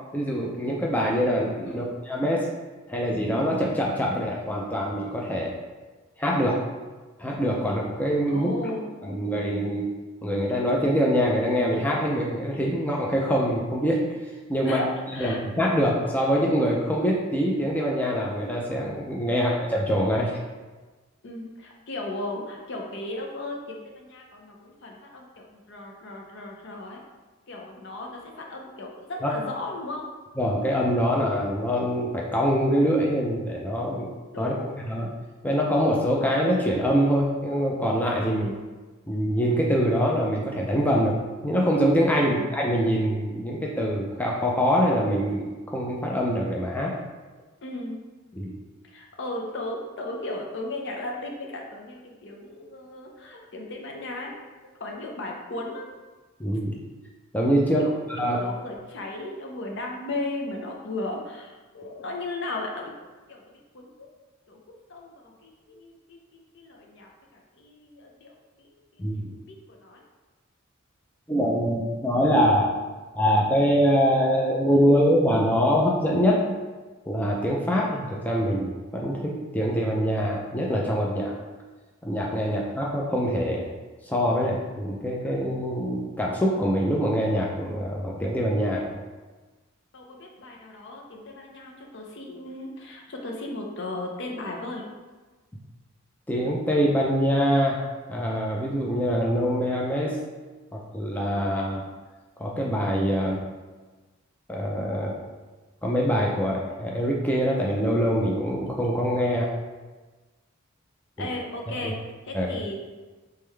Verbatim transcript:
ví dụ những cái bài như là Node.js hay là gì đó nó chậm chậm chậm này hoàn toàn mình có thể hát được hát được còn cái mức người người người ta nói tiếng Tây Ban Nha, người ta nghe mình hát thì người ta thấy ngọng hay không không biết, nhưng mà là hát được so với những người không biết tí tiếng Tây Ban Nha là người ta sẽ nghe trầm trồ ngay. Ừ. kiểu kiểu cái uh, tiếng Tây Ban Nha có nó cũng phần phát âm kiểu r r r r ấy, kiểu nó nó sẽ phát âm kiểu rất là rõ đúng không? Rồi cái âm đó là nó phải cong cái lưỡi lên để nó nói được cái đó. Vậy nó có một số cái nó chuyển âm thôi, nhưng còn lại thì mình nhìn cái từ đó là mình có thể đánh vần được, nhưng nó không giống tiếng Anh. Anh mình nhìn những cái từ khó khó này là mình không phát âm được để mà hát. Ừ. Ừ. Ờ, tớ tớ kiểu tớ nghe nhạc Latin với cả tớ nghe cái tiếng uh, tiếng Tây Ban Nha ấy, có nhiều bài cuốn lắm. Ừ. Giống như trước uh, nó vừa cháy, nó vừa đam mê mà nó vừa nó như nào là nó kiểu cái cuốn hút, kiểu hút sâu vào cái cái cái cái, cái lời nhạc với cả cái điệu cái cái, cái beat của nó ấy. Tức là nói là à cái uh, ngôn ngữ mà nó hấp dẫn nhất là tiếng Pháp. Thực ra mình vẫn thích tiếng Tây Ban Nha, nhất là trong âm nhạc. Âm nhạc nghe nhạc Pháp nó không thể so với lại cái cái cảm xúc của mình lúc mà nghe nhạc bằng tiếng Tây Ban Nha. Cậu có biết bài nào đó tiếng Tây Ban Nha cho tớ xin cho tớ xin một uh, tên bài với. Tiếng Tây Ban Nha à, ví dụ như là No Me Ames, hoặc là có cái bài uh, uh, có mấy bài của Enrique đó, tại vì lâu lâu mình cũng không có nghe. Ê, ok, thế thì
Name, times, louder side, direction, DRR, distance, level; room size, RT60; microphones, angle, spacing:
voice 1, 0.1-2.5 2.9-5.5 6.2-6.6 7.2-8.5 9.0-9.9 10.2-14.1 14.5-14.8 15.2-20.4 29.2-29.3 30.4-35.1 35.4-38.5 39.1-41.2 41.4-46.9 48.4-48.5 56.4-56.8 57.3-58.4 69.0-69.3 71.3-72.7 73.2-76.6 77.1-81.3 82.0-83.7 84.0-88.9 96.3-97.8 98.1-100.2 100.7-101.8 102.4-103.5 104.5-105.1 105.8-109.5 111.2-111.3 112.3-112.5, equal, 10° left, -2 dB, 0.4 m, -24 dB
voice 2, 8.3-8.9 14.6-14.9 15.1-15.4 19.3-19.6 21.2-27.0 27.5-30.0 34.3-34.8 38.2-38.6 42.2-42.4 47.6-48.0 48.9-54.3 54.8-55.9 57.8-63.0 63.3-64.1 64.5-64.6 64.9-69.0 69.4-70.0 82.5-82.6 89.9-94.9 111.2-112.0 112.2-112.8, left 2 dB, 60° left, 1 dB, 0.6 m, -36 dB
3.6 x 3.3 x 3.3 m, 1.3 s
head